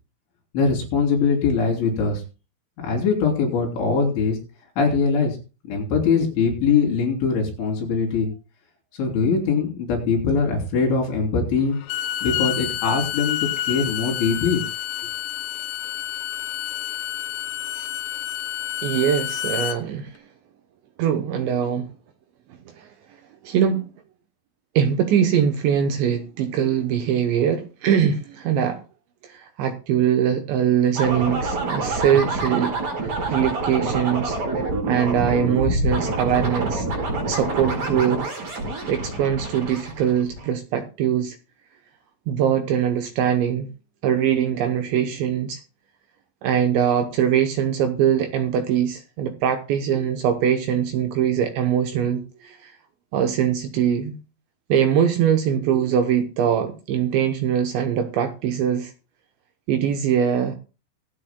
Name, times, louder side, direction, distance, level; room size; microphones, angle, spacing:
voice 1, 0.5-2.2 2.8-4.4 4.8-5.4 5.6-8.3 8.9-11.8 12.2-14.6, left 5 dB, 65° left, 5.5 m, -22 dB
Bowed string instrument, 11.7-19.8, left 12 dB, 80° left, 3.3 m, -29 dB
voice 2, 18.8-20.2 21.0-21.9 22.8-22.9 23.4-23.8 24.8-28.8 29.2-32.8 33.3-34.4 34.8-36.9 37.3-38.2 38.9-41.4 42.3-43.7 44.0-45.6 46.4-52.8 53.1-54.2 54.7-58.9 59.7-60.6, right 9 dB, 75° right, 2.8 m, -22 dB
sound 1, 30.9-40.5, right 2 dB, 35° right, 5.4 m, -27 dB
25.0 x 8.8 x 2.2 m
omnidirectional pair, 6.0 m